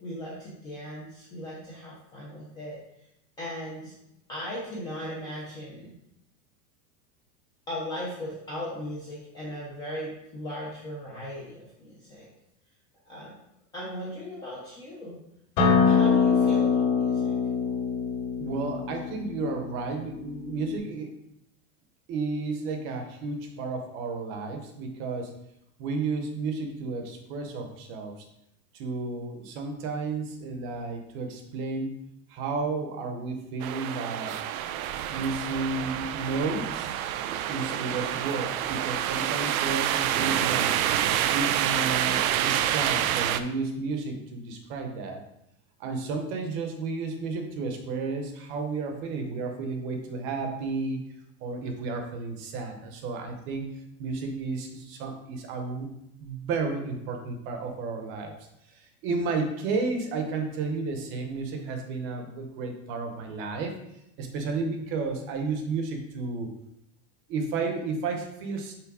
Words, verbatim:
We love to dance. We like to have fun with it. And I cannot imagine a life without music and a very large variety of music. Um, I'm wondering about you. How do you feel about music? Well, I think you're right. Music is like a huge part of our lives because we use music to express ourselves, to sometimes uh, like to explain how are we feeling by using notes instead of words because sometimes there's something that we cannot describe, so we use music to describe that. And sometimes just we use music to express how we are feeling. If we are feeling way too happy, or if we are feeling sad. And so I think music is some is a very important part of our lives. In my case, I can tell you the same. Music has been a great part of my life, especially because I use music to if I if I feel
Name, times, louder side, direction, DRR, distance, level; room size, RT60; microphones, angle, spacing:
voice 1, 0.0-2.8 3.4-3.9 4.3-5.9 7.7-12.3 13.0-13.3 13.7-15.2 15.8-17.3, left 1 dB, 10° left, -6 dB, 0.4 m, -37 dB
Acoustic guitar, 15.6-20.8, left 6 dB, 60° left, 2.1 m, -24 dB
voice 2, 18.4-21.1 22.1-25.3 25.8-28.1 28.7-31.9 32.3-34.4 35.0-37.0 37.5-40.7 41.3-45.2 45.8-51.0 51.4-53.7 54.0-55.9 56.2-58.3 58.7-63.8 64.2-66.5 67.3-68.7, right 4 dB, 30° right, 5 dB, 0.7 m, -32 dB
sound 1, 33.6-43.4, right 11 dB, 75° right, 0.6 m, -27 dB
5.9 x 4.4 x 4.8 m, 0.81 s
supercardioid pair, 180°, 42 cm